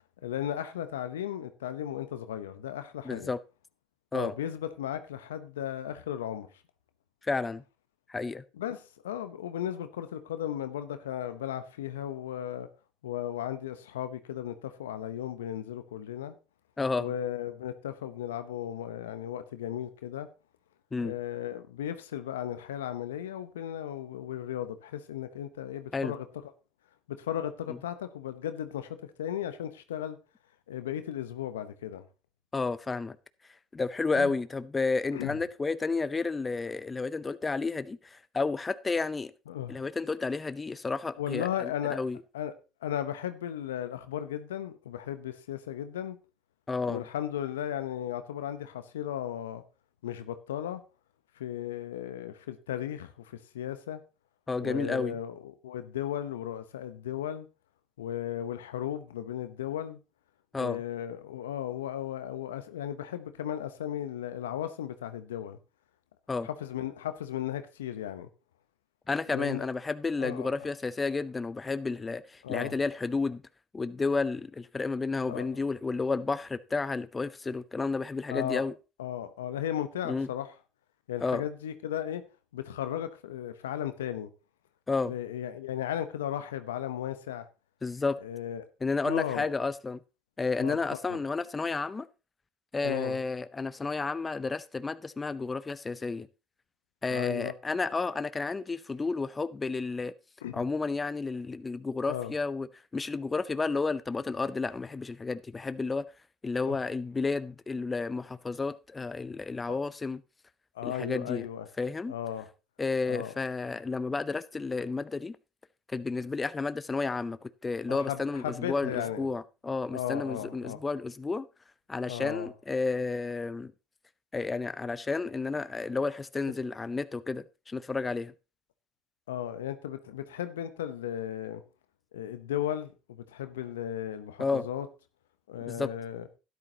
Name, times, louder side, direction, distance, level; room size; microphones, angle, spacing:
voice 1, 0.2-3.3 4.1-6.5 8.5-12.7 13.0-16.3 17.0-20.3 21.0-26.3 27.1-30.2 30.7-32.0 34.1-34.4 35.1-35.4 39.5-39.8 41.2-42.0 42.3-42.5 42.8-46.2 46.8-49.6 50.0-50.8 51.4-54.0 54.6-57.5 58.0-60.0 60.5-65.6 66.4-68.3 69.3-69.7 70.2-70.5 72.4-72.8 75.3-75.5 78.3-78.6 79.0-80.5 81.1-82.2 82.5-84.3 85.0-87.5 88.2-88.7 89.0-89.5 90.6-90.8 91.1-91.2 92.8-93.2 97.1-97.5 100.4-100.6 102.1-102.3 106.6-106.8 109.7-109.8 110.7-111.7 112.1-112.5 113.0-113.3 117.9-119.3 119.9-120.8 122.1-122.5 129.3-131.6 132.1-134.9 135.5-136.3, left 10 dB, 90° left, 0.8 m, -35 dB
voice 2, 3.0-3.4 4.1-4.3 7.2-7.6 8.1-8.4 16.8-17.1 20.9-21.1 25.9-26.1 32.5-33.2 33.7-39.3 39.7-41.5 41.9-42.2 46.7-47.0 54.5-55.1 60.5-60.8 66.3-66.5 69.1-73.4 73.7-78.7 80.0-80.3 81.2-81.4 84.9-85.1 87.8-88.2 88.8-90.0 90.4-92.1 92.7-96.3 97.0-100.1 100.5-102.7 102.9-106.0 106.4-110.2 110.8-111.4 111.8-112.1 112.8-115.4 115.9-117.4 117.6-121.5 121.9-123.7 124.3-128.3 134.4-134.6 135.7-135.9, left 4 dB, 25° left, 0.6 m, -31 dB
12.5 x 10.5 x 2.9 m
hypercardioid pair, 70°, 0 cm